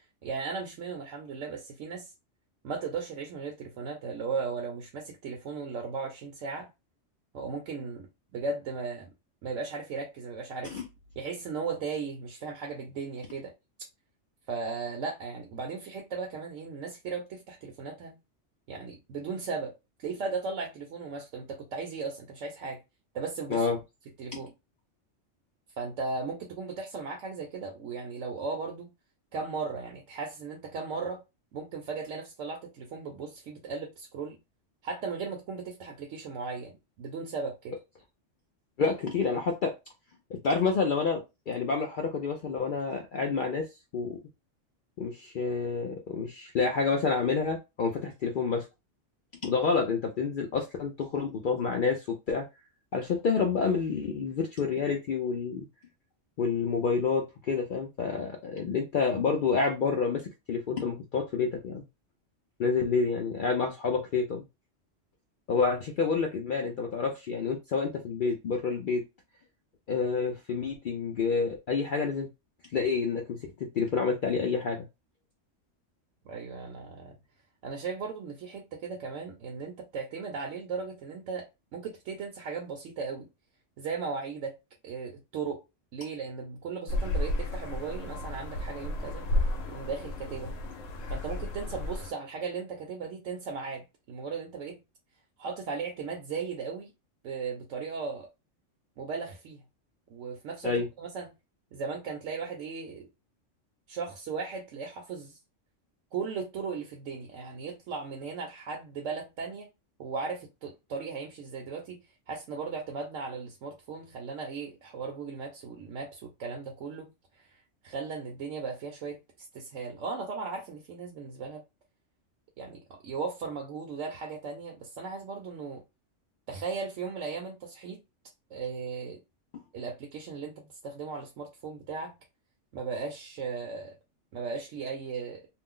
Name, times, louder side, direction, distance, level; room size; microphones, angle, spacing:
voice 1, 0.2-2.1 2.6-6.7 7.3-9.1 9.4-10.8 11.2-13.5 14.5-18.2 18.7-19.7 20.0-22.8 23.1-23.7 24.2-24.5 25.8-28.9 29.3-31.2 31.5-34.4 34.8-37.8 76.2-77.2 77.6-83.3 83.8-84.6 84.8-85.6 85.9-89.3 89.7-90.6 91.1-94.8 95.4-96.9 97.2-98.3 99.0-99.6 100.1-101.3 101.7-103.1 103.9-105.4 106.1-109.7 110.0-117.5 117.8-119.2 119.5-121.6 122.6-125.8 126.5-128.0 128.5-129.2 129.7-132.2 132.7-133.9 134.3-135.5, right 5 dB, 75° right, 1.0 m, -37 dB
voice 2, 38.8-39.7 40.3-43.7 43.9-44.2 45.0-48.7 49.4-52.5 52.9-55.7 56.4-61.8 62.6-64.4 65.5-69.0 69.9-72.3 72.7-74.8 100.6-100.9, left 5 dB, 60° left, 0.5 m, -28 dB
sound 1, 86.9-92.1, left 1 dB, 85° left, 1.0 m, -32 dB
2.5 x 2.0 x 3.6 m
omnidirectional pair, 1.3 m